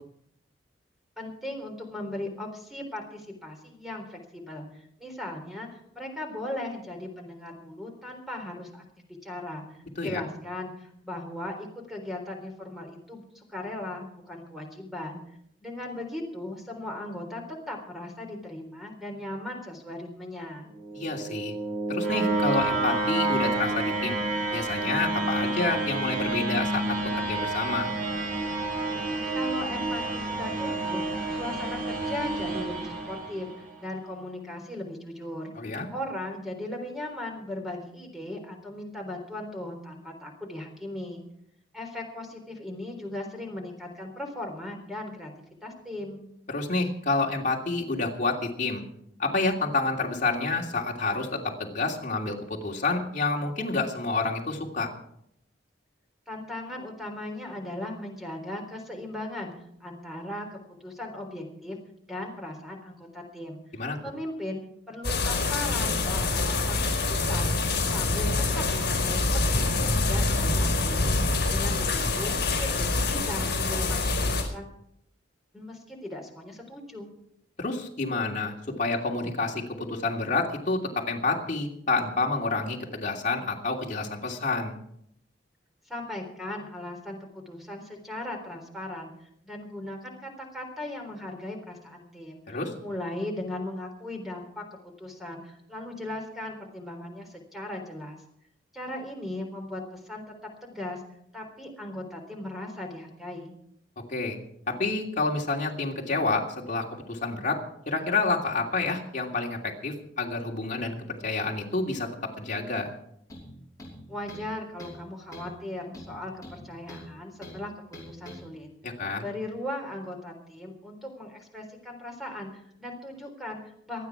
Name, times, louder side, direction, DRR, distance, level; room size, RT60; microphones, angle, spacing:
voice 1, 1.2-8.8 9.2-9.7 10.0-15.2 15.6-17.4 17.7-20.7 29.3-35.5 35.9-41.2 41.7-45.3 45.6-46.2 56.3-59.5 59.8-61.8 62.1-64.6 64.9-67.5 67.9-68.3 68.5-71.1 71.5-72.3 72.6-74.7 75.5-77.1 85.9-89.1 89.4-94.7 95.0-98.2 98.7-100.3 100.6-101.0 101.3-103.6 114.1-117.7 118.0-118.7 119.2-124.1, left 1 dB, ahead, 2 dB, 3.8 m, -38 dB
sound 1, 20.7-33.7, right 2 dB, 50° right, 5.7 m, -29 dB
voice 2, 20.9-21.5 21.9-24.2 24.5-27.9 35.5-35.9 46.5-48.8 49.2-54.9 63.8-64.0 77.6-84.7 92.5-92.7 104.1-104.4 104.7-107.6 107.9-112.1 112.4-112.9 118.8-119.2, left 3 dB, 45° left, -1 dB, 2.9 m, -29 dB
sound 2, 65.0-74.4, left 3 dB, 60° left, 4.4 m, -26 dB
sound 3, 113.3-113.5 113.8-114.5 114.8-115.0 115.3-115.6 115.9-117.1 117.4-117.6 117.9-118.4, equal, 20° left, 5.5 m, -44 dB
25.5 x 9.3 x 4.8 m, 0.71 s
head